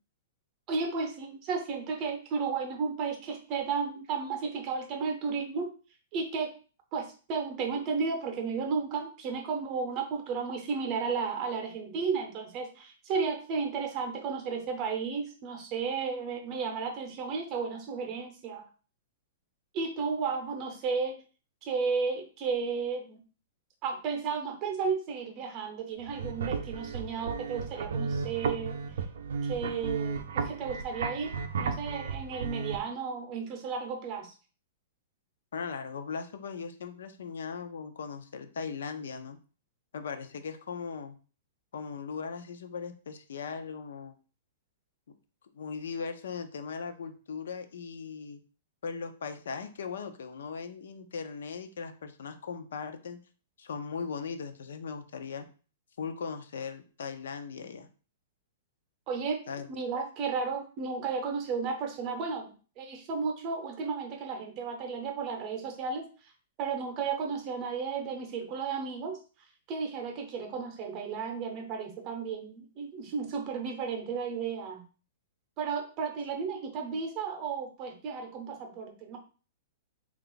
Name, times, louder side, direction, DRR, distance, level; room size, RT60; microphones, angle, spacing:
voice 1, 0.7-5.7 6.1-6.5 6.9-18.6 19.7-21.1 21.6-23.2 23.8-28.8 29.4-31.3 31.6-34.3 59.1-59.4 59.7-66.0 66.6-69.2 69.7-74.8 75.6-79.2, right 5 dB, 30° right, 3 dB, 0.6 m, -33 dB
sound 1, 26.0-32.8, right 5 dB, 75° right, 0.4 m, -34 dB
voice 2, 35.5-39.4 39.9-41.2 41.7-44.1 45.5-48.4 48.8-53.2 53.6-55.5 56.0-57.9 59.5-59.7, left 5 dB, 85° left, 8 dB, 0.5 m, -38 dB
3.3 x 2.4 x 3.7 m, 0.37 s
hypercardioid pair, 165°, 0 cm